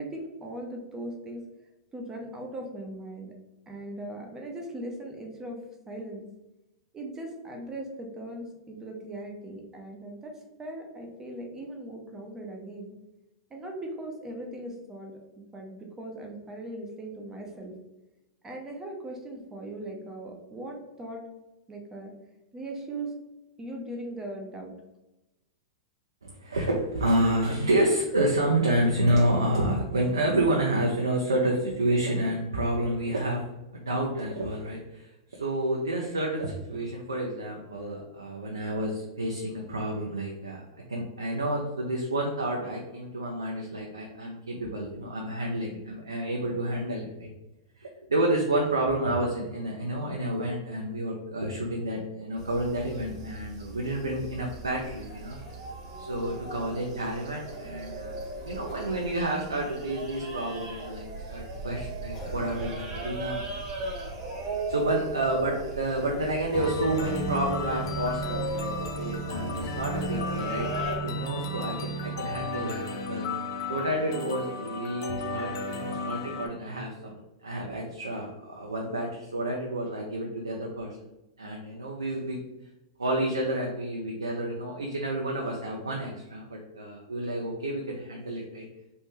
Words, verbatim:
I think all the, those things to run out of my mind. And uh, when I just listen instead of silence, it just address the turns into the clarity, and uh, that's where I feel like even more grounded again. And not because everything is solved, but because I'm finally listening to myself. And I have a question for you, like, uh, what thought, like, uh, reassures you during the doubt? Uh, yes, uh, sometimes you know uh, when everyone has you know certain situation and problem, we have a doubt as well, right? So there's certain situation. For example, uh, when I was facing a problem, like uh, I can I know, so this one thought I came to my mind is like I I'm capable, you know, I'm handling, I'm, I'm able to handle it, right? There was this one problem. I was in in a, you know in an event, and we were uh, shooting that, you know covering that event, and we didn't bring enough batteries, you know so to cover the entire event. And uh, you know when when you have started this, this problem, you like start to question, like what are we going to do now. So but uh, but uh, but then again, there were so many problems I have to ourselves, like okay, uh, it's not a big deal, right? I should know, so i can i can handle it as well. So what I did was we started, you know smart recording. I have some I have extra uh, one battery. So what I did was I gave it to the other person, and you know we we call each other, and we we gather, you know each and every one of us have one extra, but uh, we were like, okay, we can handle it, right?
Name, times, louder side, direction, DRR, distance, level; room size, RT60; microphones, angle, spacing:
voice 1, 0.0-1.4 1.9-3.3 3.7-5.6 5.9-6.2 6.9-12.9 13.5-17.7 18.4-21.2 21.7-22.1 22.5-23.1 23.6-24.8, right 1 dB, 20° right, 1 dB, 0.7 m, -39 dB
voice 2, 26.2-33.4 33.7-40.6 40.9-47.3 47.8-55.4 56.0-63.4 64.4-70.7 71.0-73.2 73.7-77.1 77.4-81.0 81.4-82.4 83.0-88.6, right 1 dB, 85° right, -1 dB, 0.5 m, -29 dB
sound 1, 52.4-71.0, right 2 dB, 40° right, 1.0 m, -38 dB
Cough, 57.5-57.9 58.7-59.4 60.6-60.9 62.1-63.2 66.3-67.1 68.5-68.6, equal, 35° left, 1.1 m, -50 dB
sound 2, 66.5-76.5, left 1 dB, 60° left, 0.5 m, -33 dB
3.3 x 2.1 x 3.0 m, 0.98 s
figure-of-eight pair, 100°, 2 cm